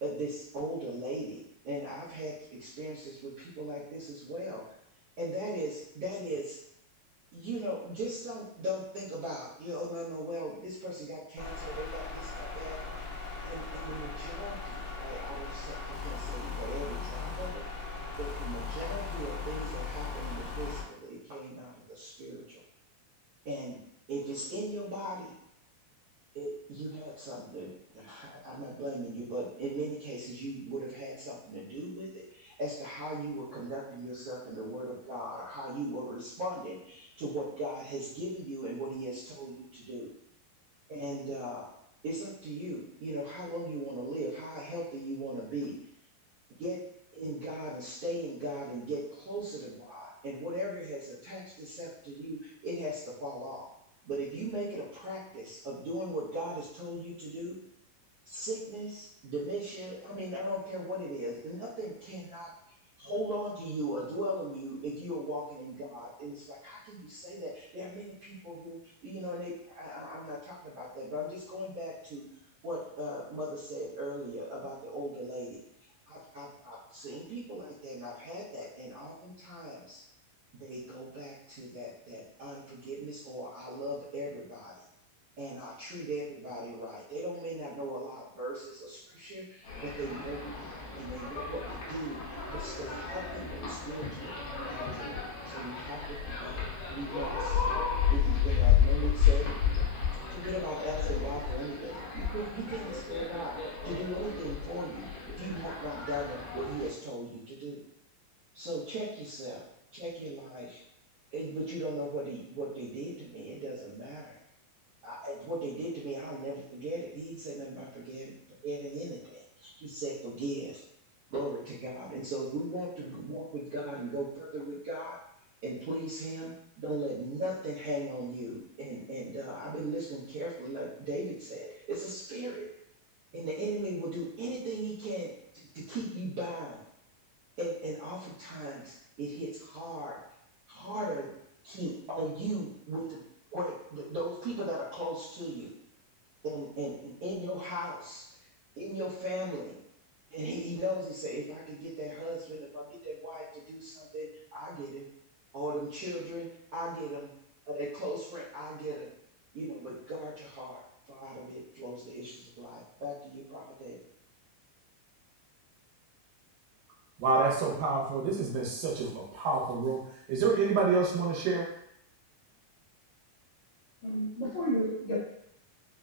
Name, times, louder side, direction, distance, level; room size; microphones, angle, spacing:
voice 1, 0.0-4.6 5.2-6.6 7.3-12.8 13.4-17.6 18.2-22.4 23.4-23.8 24.1-25.3 26.3-40.1 40.9-41.7 42.0-45.7 46.6-46.8 47.1-53.7 54.0-57.6 58.3-62.5 63.0-72.2 72.6-75.6 76.1-80.0 80.6-84.7 85.4-95.2 95.4-97.6 98.1-99.5 100.3-107.8 108.5-109.6 109.9-110.8 111.3-114.4 115.0-120.8 121.3-125.2 125.6-132.6 133.3-136.8 137.6-140.2 140.7-141.3 141.6-143.2 143.5-145.7 146.4-148.3 148.8-149.8 150.3-155.0 155.5-157.3 157.6-159.1 159.5-160.8 161.1-164.0, right 1 dB, 70° right, 1.5 m, -38 dB
sound 1, 11.4-20.8, left 4 dB, 50° left, 1.5 m, -38 dB
sound 2, 89.6-106.9, left 7 dB, 90° left, 1.3 m, -32 dB
voice 2, 167.2-170.0 170.3-171.7, right 4 dB, 90° right, 2.5 m, -28 dB
voice 3, 174.0-175.2, right 1 dB, 70° left, 1.8 m, -31 dB
5.5 x 2.1 x 2.4 m
omnidirectional pair, 3.9 m